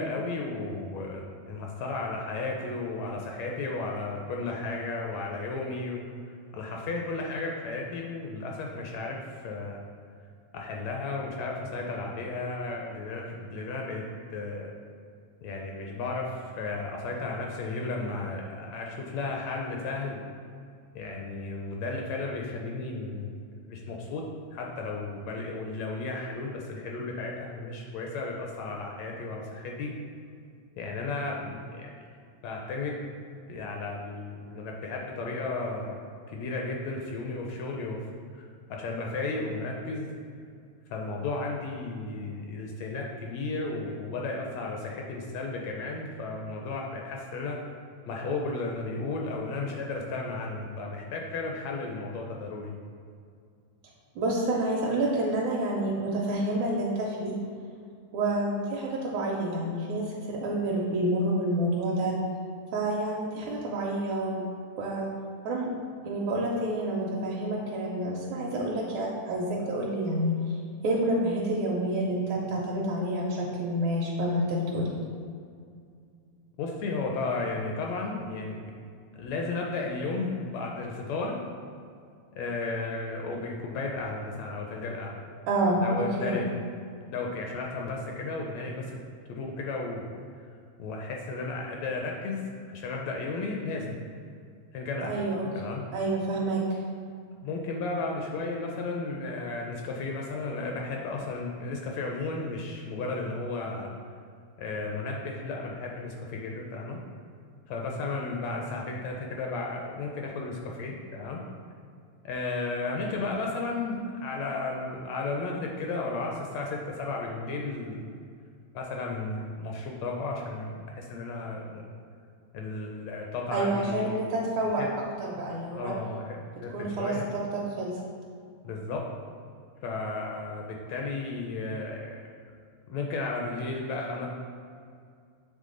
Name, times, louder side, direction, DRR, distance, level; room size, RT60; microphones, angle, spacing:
voice 1, 0.0-6.0 6.5-9.8 10.5-14.0 14.3-14.7 15.4-20.2 20.9-23.3 23.7-24.2 24.5-29.9 30.8-31.9 32.4-33.1 33.5-36.0 36.3-38.0 38.3-40.1 40.9-47.6 48.1-52.7 76.6-78.6 79.1-81.4 82.4-85.2 85.8-86.5 87.1-89.0 89.3-90.1 90.8-92.4 92.7-94.0 94.7-95.1 95.5-95.8 97.4-103.9 104.6-107.0 107.7-111.4 112.2-118.0 118.7-121.8 122.5-124.0 124.8-124.9 125.7-127.3 128.6-129.0 129.8-132.2 132.9-134.3, left 3 dB, 80° left, 0 dB, 1.6 m, -34 dB
voice 2, 54.2-57.4 58.1-62.2 62.7-64.5 64.8-65.1 65.4-65.7 66.0-74.9 85.5-86.4 95.0-95.5 95.9-96.6 123.5-124.8 125.2-125.9 126.7-128.0, right 1 dB, 80° right, -4 dB, 1.9 m, -28 dB
7.5 x 3.4 x 3.7 m, 2.3 s
omnidirectional pair, 3.4 m